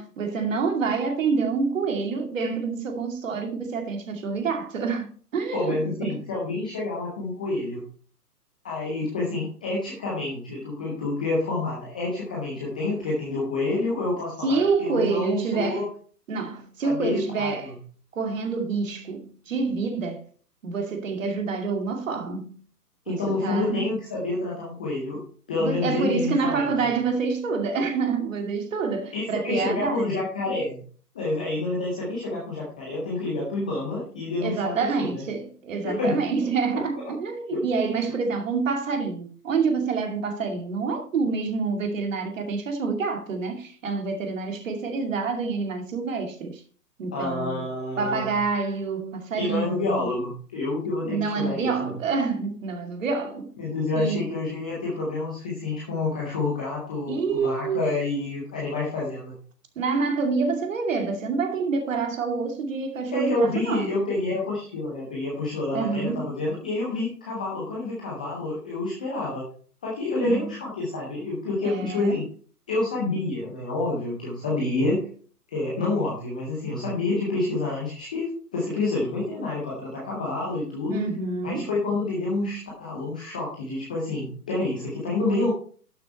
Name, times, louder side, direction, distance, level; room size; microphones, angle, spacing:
voice 1, 0.0-6.3 14.4-15.8 16.3-17.7 18.1-20.2 20.6-22.6 23.1-23.9 25.6-30.2 30.5-30.6 32.3-32.4 34.4-46.6 47.0-47.6 48.0-50.0 51.0-53.5 53.9-54.2 57.1-57.9 59.8-63.9 65.7-66.3 70.2-70.5 71.6-72.2 80.9-81.7, right 4 dB, 55° right, 2.5 m, -27 dB
voice 2, 5.5-7.8 8.6-15.9 16.8-17.7 23.1-25.2 25.5-26.9 29.1-30.8 31.1-35.2 35.8-36.5 47.1-48.3 49.4-51.9 53.6-59.3 63.1-69.4 69.8-72.3 72.7-75.1 75.5-81.1 81.4-85.5, left 2 dB, 5° left, 0.5 m, -28 dB
11.5 x 6.5 x 4.3 m
figure-of-eight pair, 125°, 47 cm